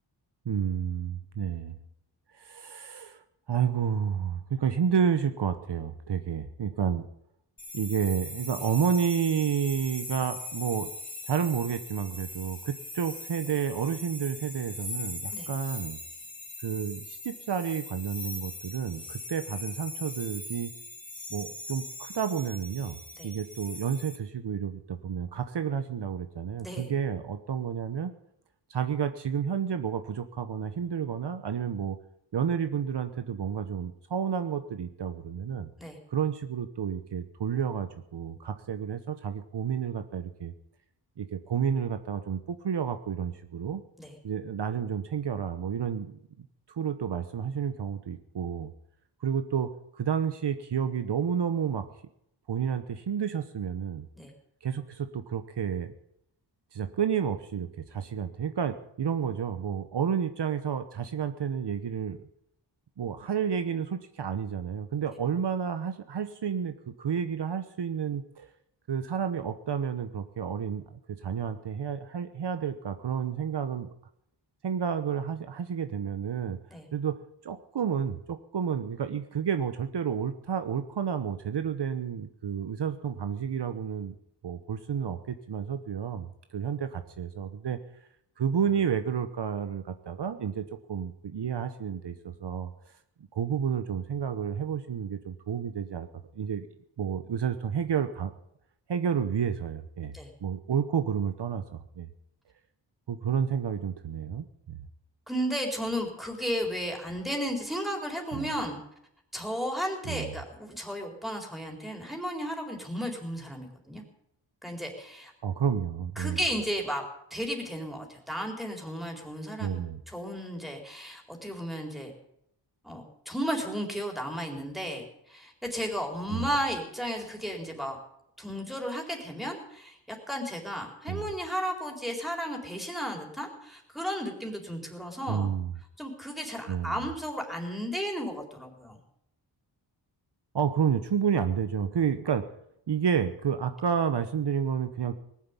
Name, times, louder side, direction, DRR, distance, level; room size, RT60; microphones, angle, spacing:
voice 1, 0.4-1.7 2.3-7.1 7.7-10.9 11.2-16.0 16.6-20.7 21.3-23.0 23.2-28.1 28.7-32.0 32.3-35.7 36.1-40.5 41.2-43.8 44.2-48.7 49.2-51.9 52.5-54.1 54.6-55.9 56.7-62.2 63.0-68.5 68.9-70.8 71.2-73.9 74.6-76.6 76.9-77.2 77.4-84.1 84.4-87.8 88.4-92.7 93.3-96.1 96.3-96.7 97.0-98.3 98.9-100.1 100.4-101.6 102.0-102.1 103.1-104.8 108.3-108.5 110.1-110.3 115.4-116.4 119.6-120.0 126.3-126.5 131.1-131.3 135.3-135.7 136.7-137.1 140.5-142.5 142.9-145.2, right 7 dB, 65° right, 9 dB, 1.0 m, -30 dB
sound 1, 7.6-24.2, left 2 dB, 15° left, 3.3 m, -40 dB
voice 2, 105.3-108.8 109.3-114.0 114.6-115.3 116.2-117.1 117.3-119.8 120.1-122.1 122.8-128.0 128.4-135.5 136.0-139.0, equal, ahead, 1 dB, 4.0 m, -34 dB
19.5 x 7.5 x 9.8 m, 0.75 s
wide cardioid pair, 125°, 44 cm